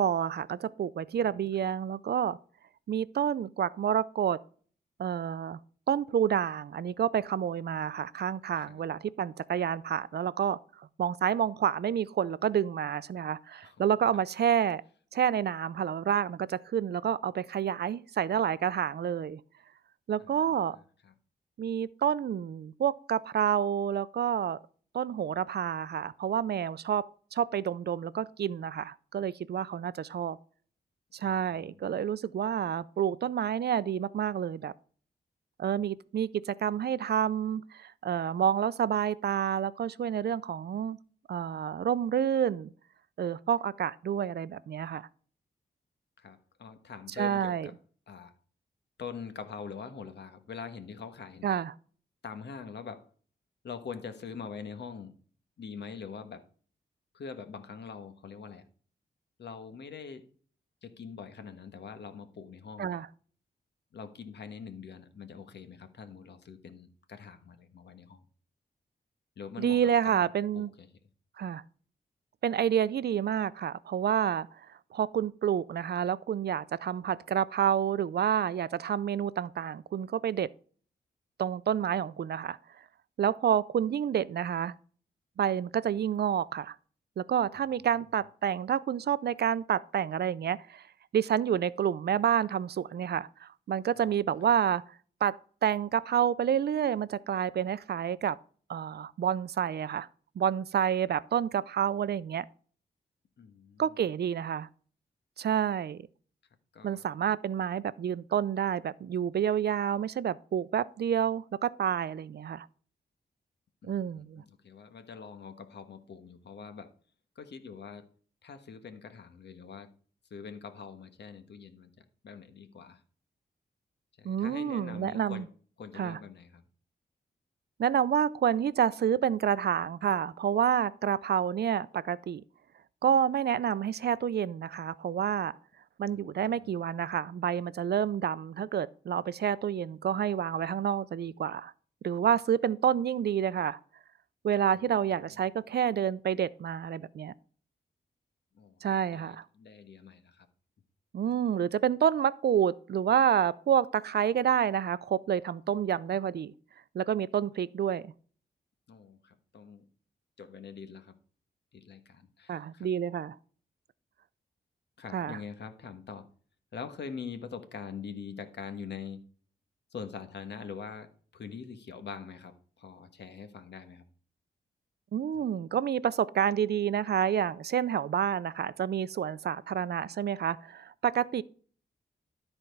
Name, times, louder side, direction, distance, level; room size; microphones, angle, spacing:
voice 1, 0.0-2.4 2.9-4.4 5.0-5.6 5.9-14.8 15.1-19.4 20.1-20.8 21.6-24.6 24.9-27.0 27.3-30.4 31.1-34.7 35.6-41.0 41.3-42.7 43.2-45.1 47.2-47.7 51.4-51.7 62.8-63.1 69.6-70.7 71.4-71.6 72.4-74.5 74.9-80.5 81.4-82.6 83.2-84.7 85.4-86.8 87.2-90.8 91.1-94.8 95.2-95.4 95.6-98.4 98.7-100.1 100.4-102.4 103.8-104.7 105.4-106.0 106.8-112.7 113.8-114.4 124.2-125.4 126.0-126.2 127.8-132.4 133.0-135.5 136.0-141.7 142.0-143.8 144.4-147.3 148.8-149.4 151.1-156.5 156.9-158.1 162.5-163.4 165.1-165.4 175.1-181.4, right 9 dB, 65° right, 0.5 m, -29 dB
voice 2, 1.1-1.7 8.6-8.9 13.6-13.8 20.2-21.1 31.2-31.8 46.2-47.7 48.1-48.3 49.0-51.5 52.2-53.1 53.6-55.1 55.6-56.5 57.1-58.6 59.4-60.3 60.8-63.0 63.9-68.3 69.4-70.3 70.5-71.0 87.5-87.6 94.0-94.2 94.5-94.6 103.4-104.0 106.7-107.1 113.8-116.9 117.3-118.1 118.4-119.9 120.3-123.0 124.2-125.5 125.8-126.6 136.1-136.7 144.7-145.4 148.5-148.8 149.1-150.5 158.9-159.9 160.4-161.2 161.7-162.9 165.0-166.3 166.7-169.3 169.9-174.0 175.3-175.5, left 6 dB, 75° left, 1.4 m, -44 dB
12.5 x 4.4 x 5.4 m
cardioid pair, 75°, 18 cm